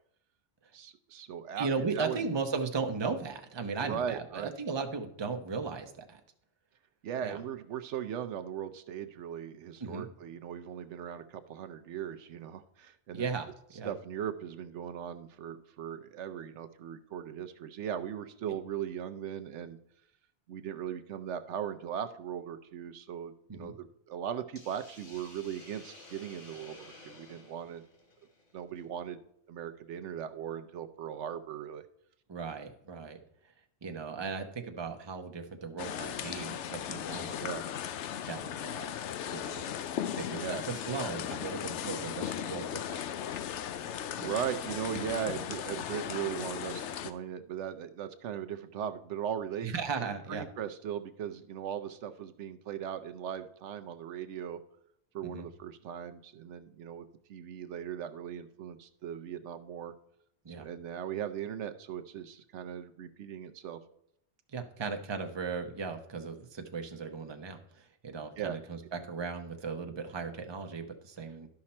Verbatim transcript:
S so You know, after we that I was think most of us don't know that. I mean, I know Right, that, but I right. think a lot of people don't realize that. Yeah, and Yeah. we're we're so young on the world stage really Mhm. historically, you know, we've only been around a couple hundred years, you know, and this Yeah, this yeah. stuff in Europe has been going on for forever, you know, through recorded history. So, yeah, we were Y still really young then, and we didn't really become that power until after World War II, so, you know, Mhm. the a lot of the people actually were really against getting into World War II. We didn't want it nobody wanted America to enter that war until Pearl Harbor, really. Right, right. You know, and I think about how different the world would be, especially if World War Yeah. One hadn't taken Yeah. place as long as the World War Two and World War One. Right, you know, yeah, and Brit and Britain really wanted us to join it, but that that that's kind of a different topic, but it all relates to the Yeah, printing yeah. press still because, you know, all this stuff was being played out in live time on the radio for one of the Mhm. first times, and then, you know, with the T V later, that really influenced the Vietnam War. So Yeah. and now we have the Internet, so it's just kinda repeating itself. Yeah, kinda kind of, uh, yeah, 'cause of the situations that are going on now. It all Yeah, kinda comes y back around with a little bit higher technology, but the same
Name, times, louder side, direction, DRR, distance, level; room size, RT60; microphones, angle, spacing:
voice 1, 0.7-2.2 3.8-4.5 7.0-13.3 13.8-19.8 20.5-27.8 28.5-29.2 29.5-31.8 37.4-37.6 40.4-40.6 44.2-49.7 50.3-54.6 55.1-59.9 60.5-63.8 68.4-68.6, right 9 dB, 75° right, 9 dB, 0.9 m, -38 dB
voice 2, 1.6-6.2 7.2-7.4 9.8-10.1 13.1-13.5 13.7-13.9 23.5-23.7 32.3-33.2 33.8-37.4 38.3-38.9 39.3-39.7 40.0-43.0 44.2-44.4 49.6-50.4 55.2-55.5 60.4-60.7 64.5-71.5, right 4 dB, 25° right, 6 dB, 0.7 m, -37 dB
Hiss, 24.6-28.8, left 2 dB, 50° left, 1.6 m, -53 dB
sound 1, 35.8-47.1, left 9 dB, 80° left, 0.9 m, -37 dB
11.5 x 5.8 x 4.2 m, 0.75 s
omnidirectional pair, 1.2 m